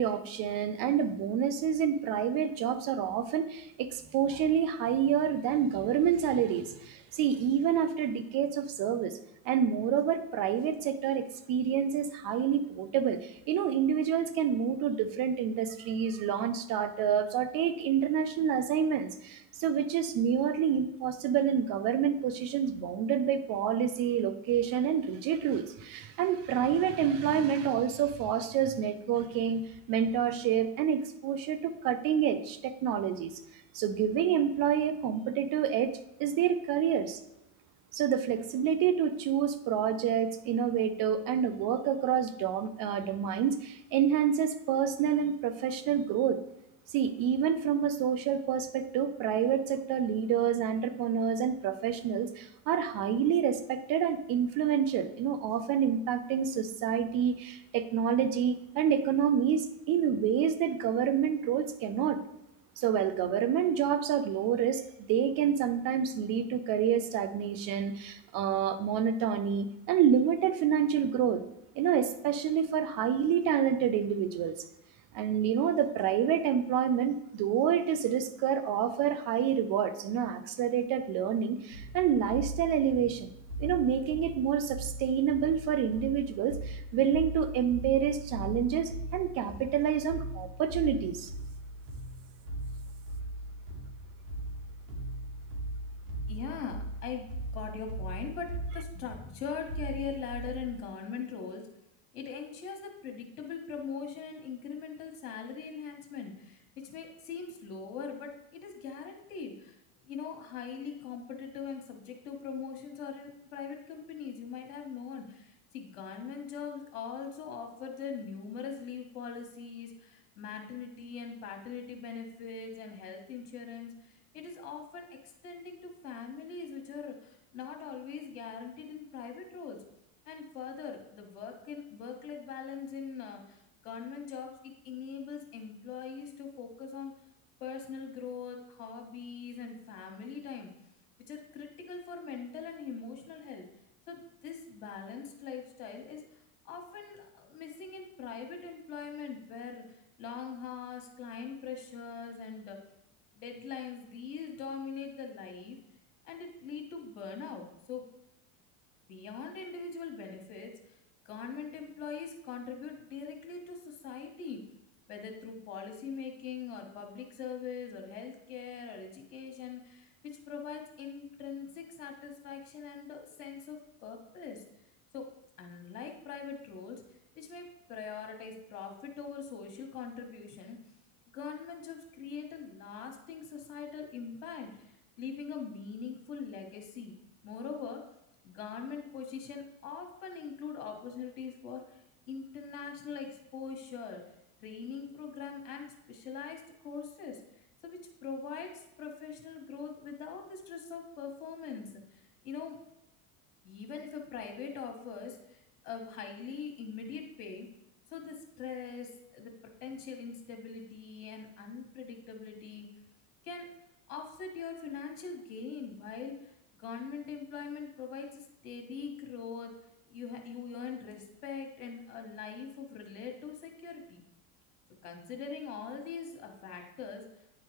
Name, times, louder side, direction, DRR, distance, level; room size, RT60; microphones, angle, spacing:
voice 1, 0.0-9.2 9.4-29.6 29.9-33.3 33.7-37.2 37.9-46.4 46.9-62.2 62.8-64.8 65.1-71.4 71.8-74.6 75.1-83.3 83.6-91.3, right 8 dB, 50° right, 12 dB, 0.7 m, -28 dB
sound 1, 81.7-100.8, right 1 dB, 70° right, 2.0 m, -39 dB
voice 2, 96.2-101.7 102.1-129.8 130.2-137.1 137.6-140.7 141.3-143.7 144.1-152.8 153.3-155.8 156.2-158.1 159.1-161.0 161.2-164.6 165.1-174.6 175.1-175.3 175.6-177.0 177.3-180.8 181.3-187.1 187.4-188.1 188.4-194.2 194.6-202.8 203.6-207.7 208.1-212.9 213.4-213.7 214.1-216.5 216.8-219.8 220.1-224.2 225.0-227.6, left 6 dB, 90° left, 3 dB, 1.3 m, -42 dB
9.5 x 3.8 x 3.1 m, 0.86 s
supercardioid pair, 100°, 44 cm